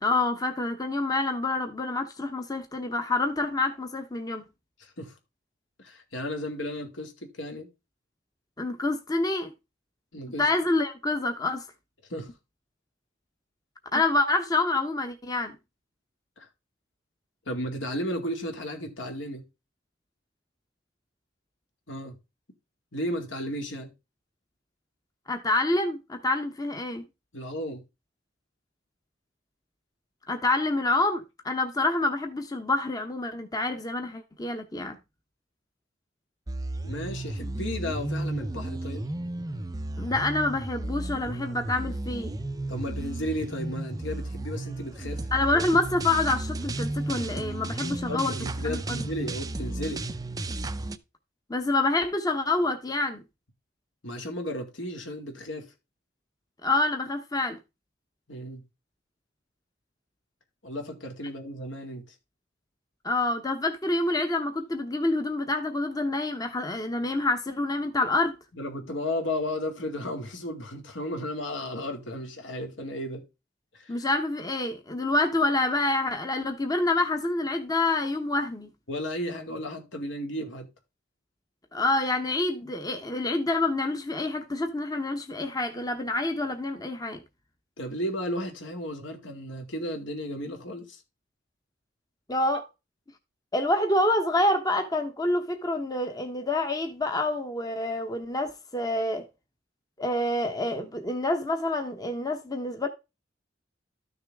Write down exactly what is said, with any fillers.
اه فاكرة كان يوم ما يعلم بقى ربنا، ما عادش تروح مصايف تاني بقى، حرمت اروح معاك مصايف من يوم. يعني انا ذنبي اللي انا انقذتك يعني؟ انقذتني؟ انت انقذت. عايز اللي ينقذك اصلا. انا ما بعرفش اعوم عموما يعني. طب ما تتعلمي، انا كل شويه اتحلقك تتعلمي. اه. ليه ما تتعلميش يعني؟ اتعلم اتعلم فيها ايه؟ العوم. اتعلم العوم؟ انا بصراحة ما بحبش البحر عموما، انت عارف زي ما انا حكيت لك يعني. ماشي حبيه ده، وفي احلى من البحر طيب؟ لا انا ما بحبوش ولا بحب اتعامل فيه. طب ما بتنزلي ليه طيب؟ ما انت كده بتحبيه بس انت بتخافي. انا بروح المصيف اقعد على الشط، انت نسيت ولا ايه؟ ما بحبش اه اغوط في انت كده المكان الفاضي. بتنزلي اهو بتنزلي. بس ما بحبش اغوط يعني. ما عشان ما جربتيش، عشان بتخافي. اه انا بخاف فعلا. مم. والله فكرتني بقى من زمان انت. اه طب فاكر يوم العيد لما كنت بتجيب الهدوم بتاعتك وتفضل نايم ح- نايمها على السرير ونايم انت على الارض؟ ده انا كنت بقى بقى بقعد افرد القميص والبنطلون وانا نايم على على الارض، انا مش عارف انا ايه ده. مش عارفه في ايه دلوقتي ولا بقى، لا، لو كبرنا بقى حاسين ان العيد ده يوم وهمي. ولا اي حاجه، ولا حتى بينا نجيب حتى. اه يعني عيد إيه- العيد ده ما بنعملش فيه اي حاجه، اكتشفنا ان احنا ما بنعملش فيه اي حاجه، لا بنعيد ولا بنعمل اي حاجه. طب ليه بقى الواحد صحيح وهو صغير كان كده الدنيا جميله خالص؟ اه الواحد وهو صغير بقى كان كله فكره ان ان ده عيد بقى و... والناس آه، آه، آه، الناس مثلا الناس بالنسبه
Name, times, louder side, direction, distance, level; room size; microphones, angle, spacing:
voice 1, 0.0-4.5 8.6-9.5 10.4-11.7 13.9-15.6 25.3-27.0 30.3-35.0 40.0-42.3 45.3-48.3 48.6-49.1 51.5-53.2 56.6-57.6 63.0-68.3 73.9-78.7 81.7-87.2 92.3-92.7 93.5-99.3 100.0-102.9, left 2 dB, 20° left, 0.9 m, -27 dB
voice 2, 4.8-5.1 5.8-7.7 10.1-10.5 12.1-12.3 13.9-14.0 16.4-16.5 17.5-19.4 21.9-22.1 22.9-23.9 27.3-27.8 36.8-39.1 42.7-45.3 47.8-50.0 54.0-55.7 58.3-58.6 60.6-62.1 68.5-73.2 73.7-74.0 78.9-80.7 87.8-91.0, equal, 75° left, 2.2 m, -34 dB
sound 1, 36.5-51.0, right 2 dB, 20° right, 0.5 m, -33 dB
13.0 x 6.5 x 3.5 m
head